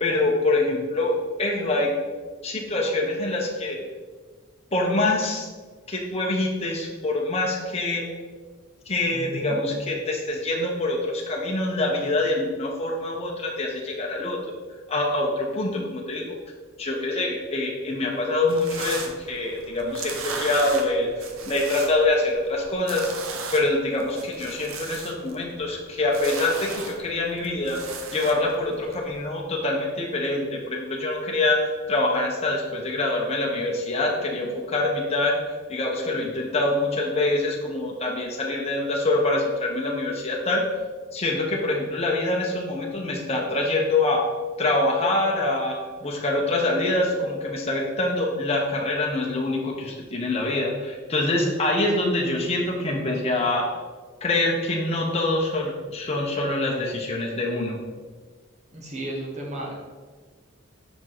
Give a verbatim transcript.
Pero, por ejemplo, eso, hay situaciones en las que por más que tú evites, por más que, que digamos que te estés yendo por otros caminos, la vida de alguna forma u otra te hace llegar al otro, a, a otro punto, como te digo. Yo qué sé, eh, me ha pasado mucho eso, que digamos he estudiado, eh, me he tratado de hacer otras cosas, pero digamos que yo siento en estos momentos que a pesar de que yo quería mi vida llevarla por otro camino totalmente diferente, por ejemplo yo no quería trabajar hasta después de graduarme de la universidad, quería enfocarme y tal, digamos que lo he intentado muchas veces, como también salir de deuda solo para centrarme en la universidad tal, siento que por ejemplo la vida en estos momentos me está trayendo a trabajar, a buscar otras salidas, como que me está gritando, la carrera no es lo único que usted tiene en la vida. Entonces ahí es donde yo siento que empecé a creer que no todos son, son solo las decisiones de uno. Sí, es un tema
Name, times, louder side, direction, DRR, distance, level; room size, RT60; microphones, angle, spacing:
voice 1, 0.0-1.9 2.4-3.8 4.7-5.5 5.9-8.1 8.9-14.4 14.9-16.4 16.8-23.1 23.5-35.4 35.7-40.6 41.1-44.2 44.6-53.7 54.2-57.8, left 2 dB, 30° left, -1 dB, 0.9 m, -25 dB
sound 1, 18.5-29.2, right 4 dB, 85° right, 0.7 m, -37 dB
voice 2, 58.7-59.7, right 1 dB, 35° right, -1 dB, 1.3 m, -33 dB
6.0 x 4.7 x 3.8 m, 1.4 s
head